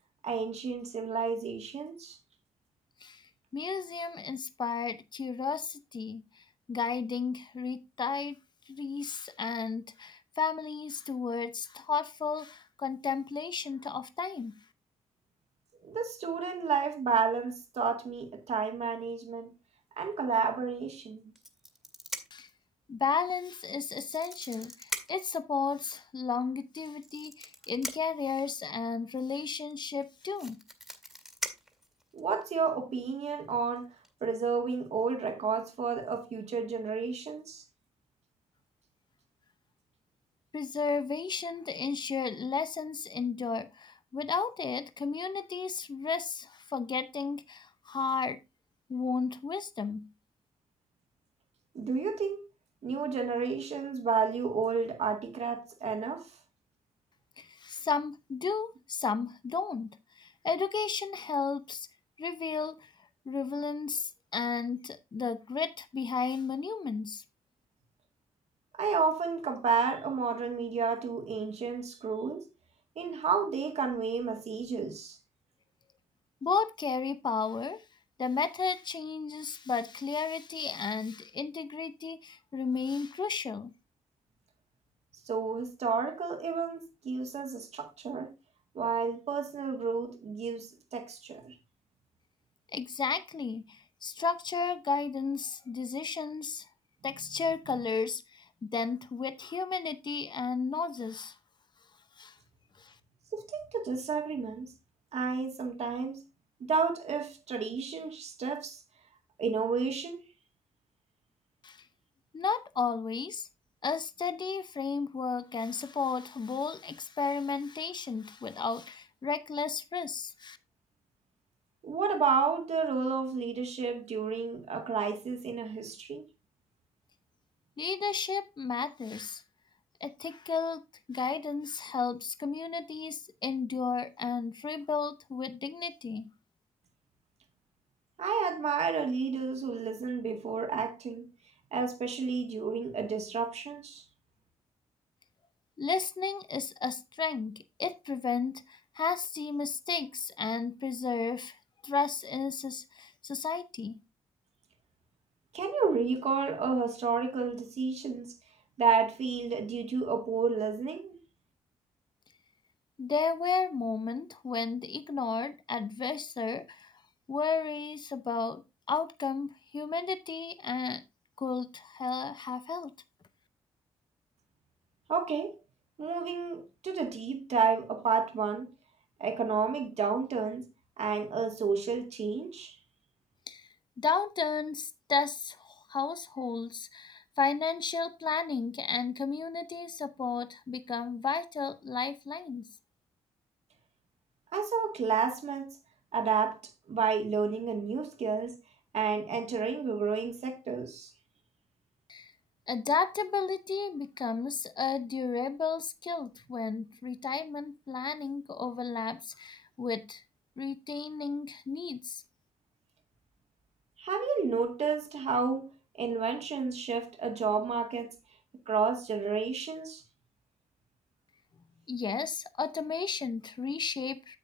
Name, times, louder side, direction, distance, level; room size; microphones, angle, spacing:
voice 1, 0.2-2.2 15.8-19.5 20.0-21.2 32.1-33.9 34.2-37.6 51.7-52.4 52.8-56.3 68.8-72.5 73.0-75.2 85.3-88.3 88.8-91.5 103.3-104.7 105.1-106.2 106.6-108.8 109.4-110.2 121.8-126.3 138.2-141.3 141.7-144.0 155.5-158.3 158.8-161.2 175.1-175.5 176.0-178.7 179.2-180.7 181.0-182.8 194.5-195.7 196.1-196.6 196.9-198.6 198.9-201.1 214.0-215.7 216.0-218.1 218.7-220.0, right 5 dB, 65° right, 1.9 m, -31 dB
voice 2, 3.5-8.4 8.7-14.5 22.3-22.5 22.9-30.6 40.5-48.4 48.9-50.0 57.4-61.9 62.2-62.9 63.3-67.2 76.4-77.8 78.2-83.7 92.7-96.7 97.0-101.3 102.2-102.4 102.8-102.9 111.6-111.8 112.3-113.5 113.8-120.6 127.8-129.4 130.0-130.8 131.1-136.3 145.8-151.6 151.8-154.0 163.0-166.9 167.3-168.6 168.9-171.0 171.4-172.9 183.5-183.7 184.0-192.7 202.1-202.3 202.7-210.2 210.6-212.2 221.9-224.4, left 5 dB, 40° left, 0.7 m, -33 dB
sound 1, 21.4-22.5 23.8-25.3 26.8-28.3 29.7-29.8 30.0-32.4 33.3-33.5 33.9-34.1, equal, ahead, 2.2 m, -41 dB
10.0 x 7.5 x 2.6 m
supercardioid pair, 55°, 12 cm